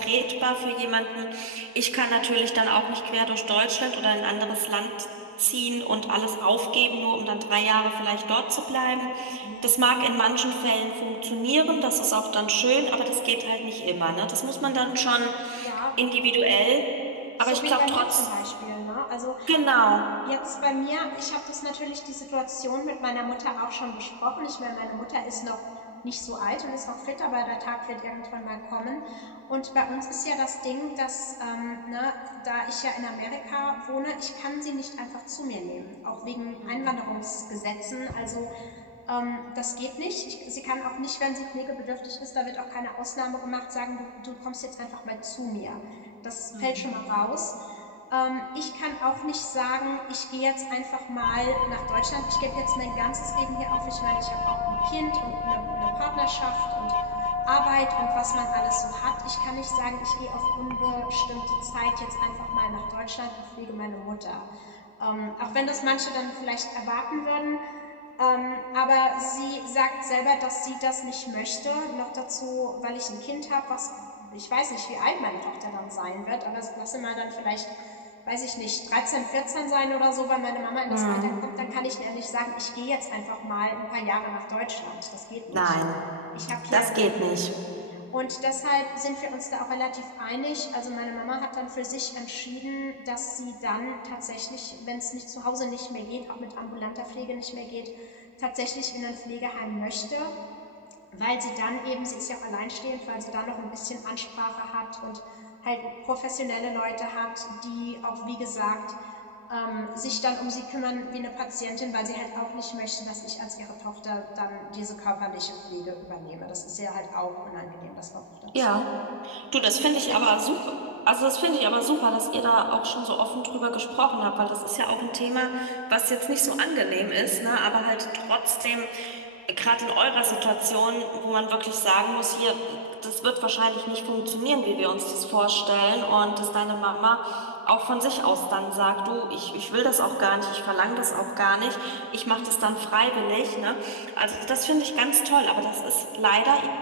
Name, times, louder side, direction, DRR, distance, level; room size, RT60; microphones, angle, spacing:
voice 1, 0.0-4.9 5.4-15.7 16.0-16.9 17.4-18.0 19.5-20.0 36.6-36.9 46.5-46.8 80.9-81.3 85.5-86.0 86.7-87.5 118.5-118.8 119.2-120.5 121.1-146.7, right 4 dB, 85° right, 3 dB, 1.8 m, -24 dB
voice 2, 15.6-16.0 17.4-19.5 20.3-25.6 26.0-32.2 32.4-38.8 39.1-45.8 46.2-56.9 57.2-67.9 68.2-73.9 74.2-77.6 78.3-85.7 86.3-87.0 87.5-87.6 87.9-100.3 101.1-105.2 105.6-108.8 109.5-118.8 119.6-119.8 120.1-120.2 127.9-128.0 142.3-142.5, left 2 dB, 55° left, 4 dB, 1.6 m, -30 dB
sound 1, 51.2-62.9, left 5 dB, 35° left, 0.7 m, -28 dB
27.5 x 18.5 x 5.8 m, 2.9 s
head